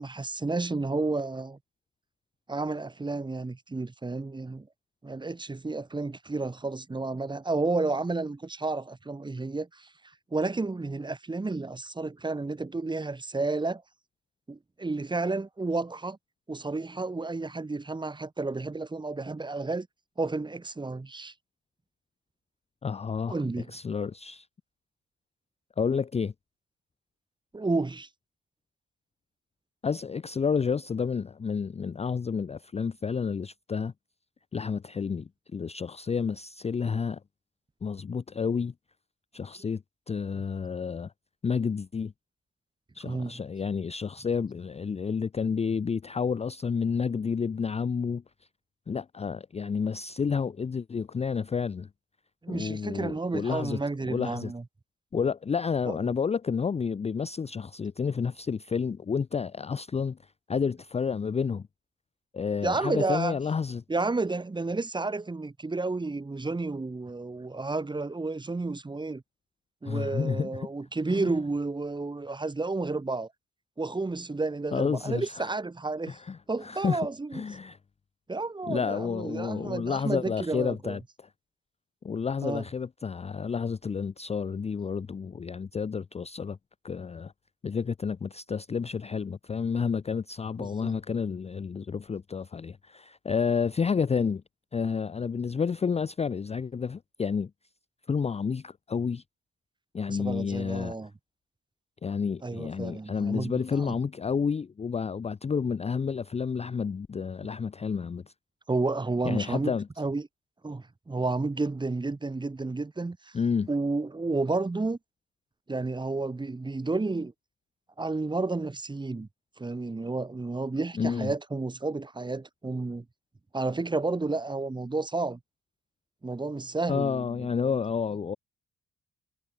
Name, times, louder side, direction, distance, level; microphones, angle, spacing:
voice 1, 0.0-1.6 2.5-4.7 5.0-9.9 10.3-13.8 14.5-16.2 16.5-19.9 20.2-21.3 23.3-23.7 27.5-28.1 43.0-43.4 52.4-54.6 55.9-56.0 62.6-63.4 63.9-69.2 69.8-73.3 73.8-76.2 76.5-77.4 78.3-81.0 82.4-82.6 90.6-90.9 100.1-101.1 102.4-104.0 108.7-110.3 110.6-113.4 113.7-115.0 115.7-117.3 118.0-119.3 119.6-123.0 123.5-125.4 126.2-127.3, right 3 dB, 15° right, 2.4 m, -31 dB
voice 2, 22.8-23.4 23.7-24.5 25.8-26.3 29.8-33.9 34.5-37.2 37.8-38.7 39.3-41.1 41.4-42.1 42.9-48.2 48.9-51.9 52.5-53.8 54.0-54.5 55.1-61.7 62.3-63.8 69.8-70.7 71.1-71.3 74.7-75.6 76.1-77.1 77.3-77.8 78.7-81.3 82.0-86.6 86.8-87.3 87.6-94.4 94.7-97.5 98.1-99.2 99.9-101.0 102.0-108.3 109.2-109.9 113.3-113.7 120.9-121.3 126.9-128.4, left 6 dB, 20° left, 0.5 m, -30 dB
wide cardioid pair, 165°, 29 cm